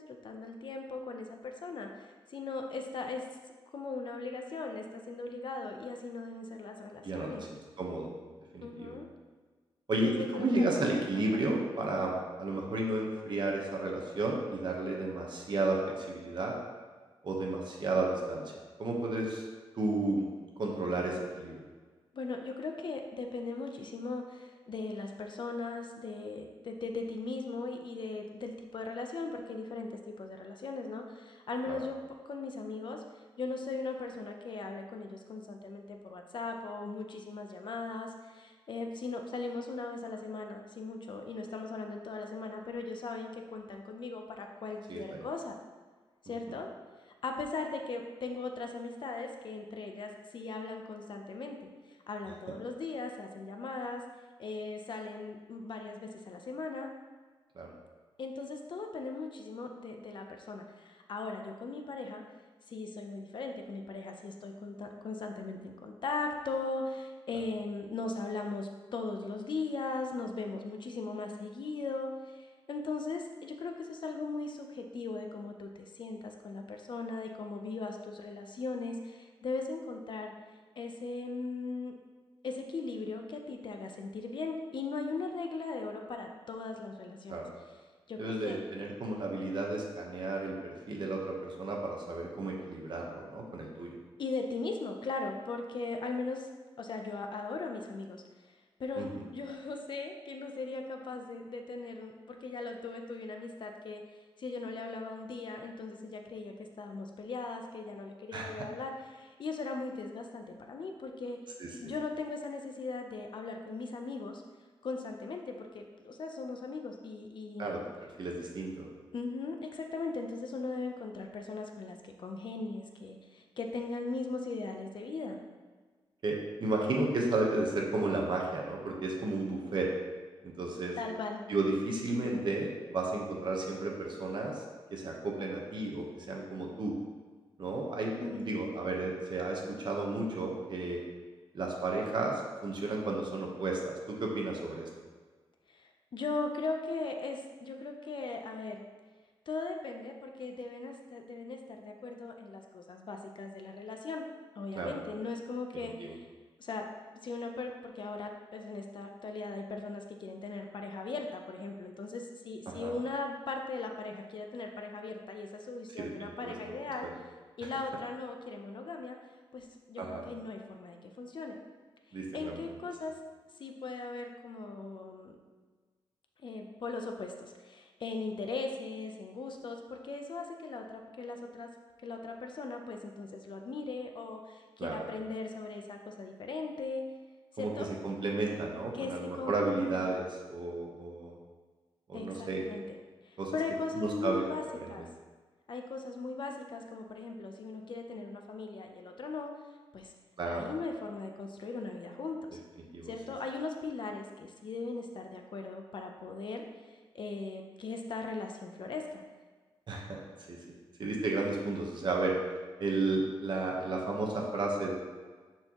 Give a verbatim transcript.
disfrutando el tiempo con esa persona, sino está, es como una obligación, está siendo obligado y así no deben ser las Ya no te relaciones. sientes cómodo, definitivo. Ujú. Oye, ¿y Sí, cómo llegas al completamente. equilibrio para, a lo mejor, y no enfriar esa relación y darle demasiada flexibilidad o demasiada distancia? ¿Cómo puedes tú controlar ese equilibrio? Bueno, yo creo que depende muchísimo de las personas, de, de, de- de ti mismo y, y de- del tipo de relación, porque hay diferentes tipos de relaciones, ¿no? Al menos yo Claro, po- con mis amigos, yo no soy una persona que hable con ellos constantemente por WhatsApp o muchísimas llamadas, eh, sino salimos una vez a la semana, sí mucho, y no estamos hablando en toda la semana, pero ellos saben que cuentan conmigo para sí, está cualquier bien. cosa. Ujú. ¿Cierto? A pesar de que tengo otras amistades que entre ellas sí hablan constantemente, hablan todos los días, se hacen llamadas, eh, salen varias veces a la semana. Claro, Entonces todo depende muchísimo de, de la persona. Ahora, yo con mi pareja sí soy muy diferente. Con mi pareja sí estoy conta- constantemente en contacto, claro. em, nos hablamos todos los días, nos vemos muchísimo más seguido. Entonces, yo creo que eso es algo muy subjetivo de cómo tú te sientas con la persona, de cómo vivas tus relaciones. Debes encontrar ese, mm, ese equilibrio que a ti te haga sentir bien. Y no hay una regla de oro para todas las relaciones. Claro. Yo creo Debes de que tener como la habilidad de escanear el perfil de la otra persona para saber cómo equilibrarlo, ¿no? Con el tuyo. y de ti mismo, claro, porque al menos, o sea, yo a- adoro a mis amigos, pero Ujú. yo sé que no sería capaz de, de tener un, porque ya lo tuve, tuve una amistad que si yo no le hablaba un día, entonces ella creía que estábamos peleadas, que ya no le quería volver a hablar, y eso era muy desgastante para mí, porque Sí, yo sí. no tengo esa necesidad de hablar con mis amigos constantemente, porque, o sea, somos amigos y, Claro, tu perfil es distinto. ujú, exactamente, entonces uno debe encontrar personas con las que congenies, que, que tengan mismos ideales de vida. Que imagino que esa debe de ser como la magia, ¿no? Porque es como un buffet. Entonces, Tal cual. digo, difícilmente vas a encontrar siempre personas que se acoplen a ti o que sean como tú, ¿no? Hay, mm, digo, a ver, eh, se ha escuchado mucho que las parejas funcionan cuando son opuestas. ¿Tú qué opinas sobre esto? Yo creo que es, yo creo que, a ver, todo depende porque deben estar, deben estar de acuerdo en las cosas básicas de la relación. Claro, Obviamente, no es como que, definitivo. o sea, si uno, per- porque ahora, pues en esta actualidad hay personas que quieren tener pareja abierta, por ejemplo. Entonces, si, si Ajá. una parte de la pareja quiere tener pareja abierta y esa es su Sí, visión de una definitivo, pareja eso no ideal funciona. y la otra no quiere monogamia, pues yo creo que Ajá. ahí no hay forma de que funcione. Diste un ¿En gran qué punto, sí. cosas sí puede haber como eh, polos opuestos, en intereses, en gustos, porque eso hace que la otra, que las otras, que la otra persona, pues entonces lo admire o quiera Claro. aprender sobre esa cosa diferente, Como que ¿cierto? se complementan, ¿no? Con Que a lo se mejor complementan. habilidades o o o no sé, Exactamente. cosas Pero hay que tú no cosas muy sabes básicas. aparentemente. Hay cosas muy básicas como por ejemplo, si uno quiere tener una familia y el otro no, pues ahí Claro, no hay forma de construir una vida juntos, definitivo, sí, ¿cierto? sí. Hay unos pilares que sí deben estar de acuerdo para poder eh, que esta relación florezca. Sí, sí. Sí diste grandes puntos. O sea, a ver, el la la famosa frase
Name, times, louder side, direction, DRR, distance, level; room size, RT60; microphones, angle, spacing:
voice 1, 0.0-3.3 3.7-7.4 8.6-9.1 10.0-10.6 11.0-11.1 22.1-32.0 32.3-45.6 46.2-46.7 47.0-51.7 52.1-54.0 54.4-56.9 58.2-62.2 62.7-80.3 80.8-81.9 82.4-87.4 88.1-88.6 94.2-96.5 96.8-98.5 98.8-104.0 104.4-111.4 111.8-114.4 114.8-117.8 119.1-125.4 131.0-131.4 138.2-138.7 145.7-148.8 149.5-154.2 154.5-156.2 156.6-156.9 157.2-167.1 167.6-169.2 169.5-171.6 172.1-173.1 173.6-175.4 176.4-181.7 182.0-187.1 187.5-187.9 188.9-190.2 192.1-193.0 193.2-194.6 194.9-195.1 195.7-199.5 199.9-200.1 200.4-202.4 203.0-209.2, left 3 dB, 55° left, 4 dB, 0.7 m, -39 dB
voice 2, 7.0-7.5 7.8-8.1 8.5-9.0 9.9-16.5 17.2-18.5 18.8-19.4 19.7-20.3 20.6-21.6 31.7-31.8 44.9-45.3 57.5-57.7 87.3-87.5 88.2-94.0 99.0-99.3 108.3-108.5 111.6-111.7 117.6-117.8 118.2-118.9 126.2-129.9 130.4-131.0 131.5-134.6 134.9-136.9 137.6-141.0 141.5-143.9 144.2-144.9 154.7-154.9 155.7-156.1 162.7-162.9 166.0-166.7 167.0-167.1 170.0-170.3 172.1-172.6 184.8-185.1 187.6-187.7 188.0-191.4 192.1-192.7 193.4-193.5 194.0-194.4 194.8-195.0 200.4-200.7 202.9-203.1 209.9-210.2 210.5-210.6 211.0-212.4 212.8-215.0, right 2 dB, 55° right, 0 dB, 1.1 m, -33 dB
10.0 x 4.5 x 3.0 m, 1.4 s
wide cardioid pair, 165°, 10 cm